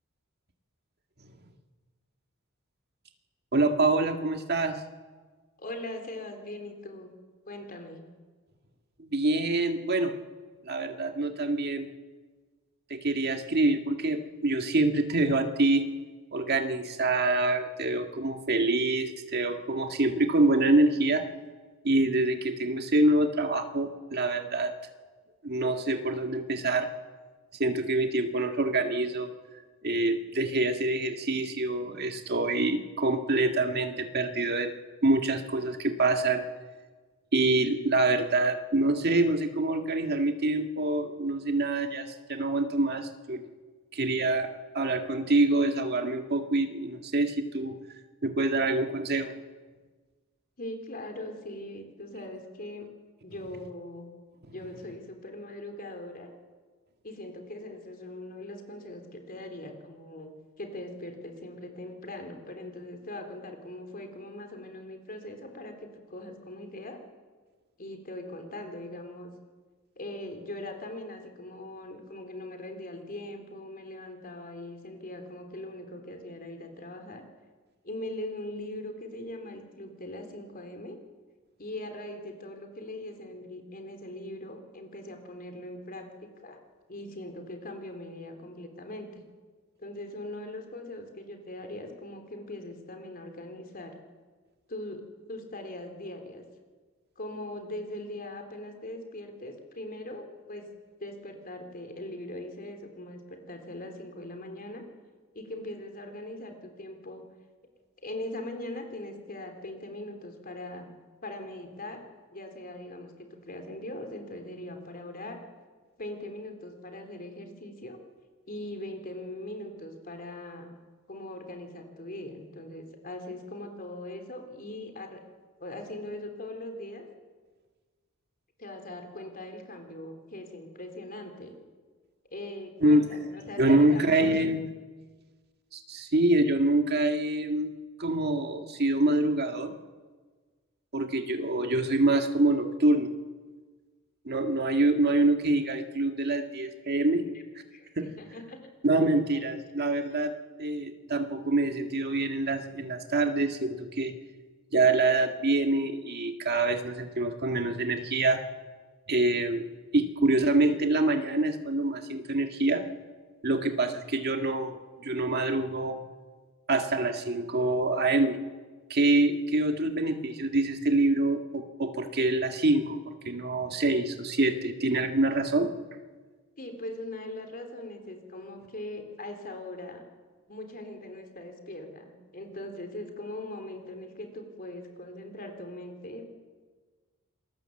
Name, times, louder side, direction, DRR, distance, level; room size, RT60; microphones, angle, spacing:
voice 1, 3.5-4.7 9.0-10.1 10.6-11.9 12.9-15.9 16.3-21.2 21.8-24.7 25.4-26.9 27.6-29.3 29.8-34.7 35.0-36.4 37.3-43.4 43.9-47.8 48.2-49.4 132.8-133.0 133.6-134.6 135.7-137.7 138.0-139.8 140.9-143.1 144.3-147.2 148.0-148.1 148.8-150.3 150.6-154.1 154.7-158.4 159.1-159.6 159.9-162.8 163.4-164.8 165.0-166.0 166.7-168.4 168.9-175.7, right 2 dB, 50° right, 5 dB, 1.9 m, -26 dB
voice 2, 5.6-7.1 7.5-8.0 50.6-52.9 53.2-54.1 54.5-56.3 57.0-60.3 60.6-65.8 66.1-67.0 67.8-69.3 70.0-77.2 77.8-81.0 81.6-86.1 86.4-86.6 86.9-89.2 89.8-93.9 94.7-95.0 95.3-96.4 97.2-100.7 101.0-104.8 105.3-107.2 108.0-110.9 111.2-112.0 112.3-115.4 116.0-118.0 118.5-120.7 121.1-125.2 125.6-127.1 128.6-131.5 132.3-134.5 146.3-146.4 147.3-147.4 147.7-148.6 149.4-149.5 176.6-180.0 180.5-186.2, left 1 dB, 45° left, 5 dB, 3.6 m, -40 dB
27.5 x 20.5 x 7.9 m, 1.4 s
head